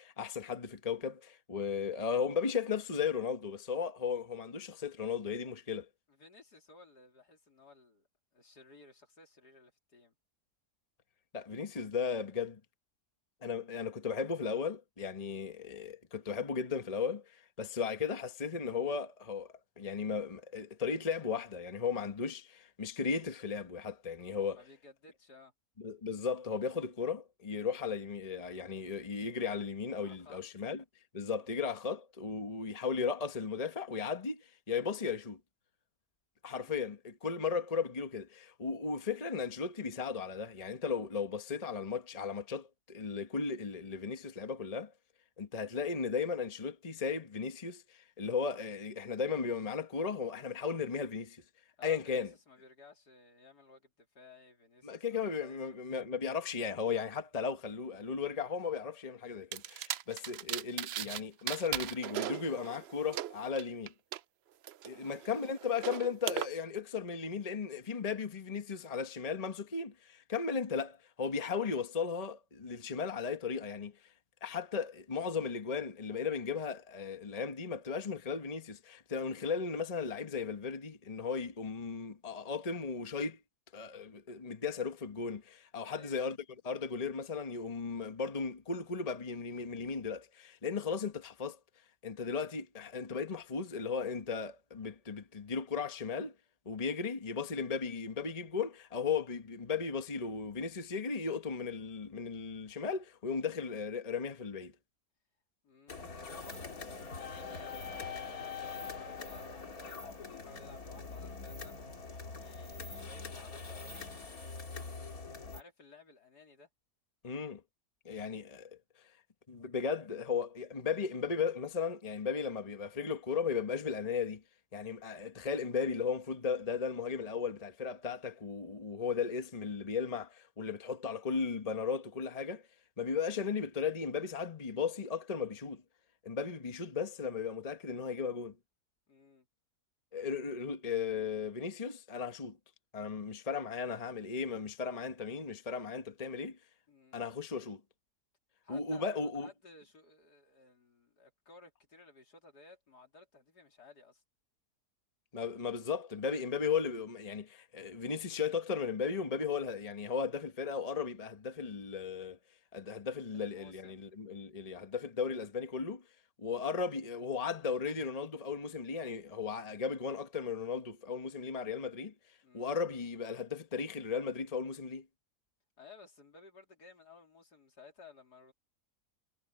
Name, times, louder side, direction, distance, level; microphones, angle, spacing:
voice 1, 0.0-5.9 11.3-12.6 13.4-19.5 19.8-24.6 25.8-30.8 31.1-35.4 36.4-44.9 45.4-51.4 51.8-52.3 54.8-63.9 64.8-74.0 74.4-83.4 83.7-86.4 86.6-91.6 92.0-96.3 96.6-104.7 117.2-117.6 118.0-118.8 119.5-124.4 124.7-132.6 133.0-135.8 136.2-138.6 140.1-142.6 142.9-146.6 147.1-147.8 148.7-149.5 155.3-162.4 162.7-166.0 166.4-172.1 172.5-175.0, left 5 dB, 25° left, 1.2 m, -36 dB
voice 2, 6.1-8.1 8.3-10.2 24.6-25.5 30.0-30.4 31.2-31.5 36.5-36.8 51.8-55.6 55.9-56.1 64.9-65.2 85.8-86.2 105.6-111.8 112.4-114.7 115.5-116.7 139.1-139.5 146.9-147.2 148.6-149.1 149.4-154.2 163.3-164.0 172.4-172.8 175.8-178.5, left 4 dB, 80° left, 3.7 m, -57 dB
sound 1, 59.5-61.2 61.5-64.2 64.6-66.5, right 12 dB, 85° right, 0.5 m, -38 dB
sound 2, 105.9-115.6, left 4 dB, 65° left, 2.8 m, -43 dB
omnidirectional pair, 1.7 m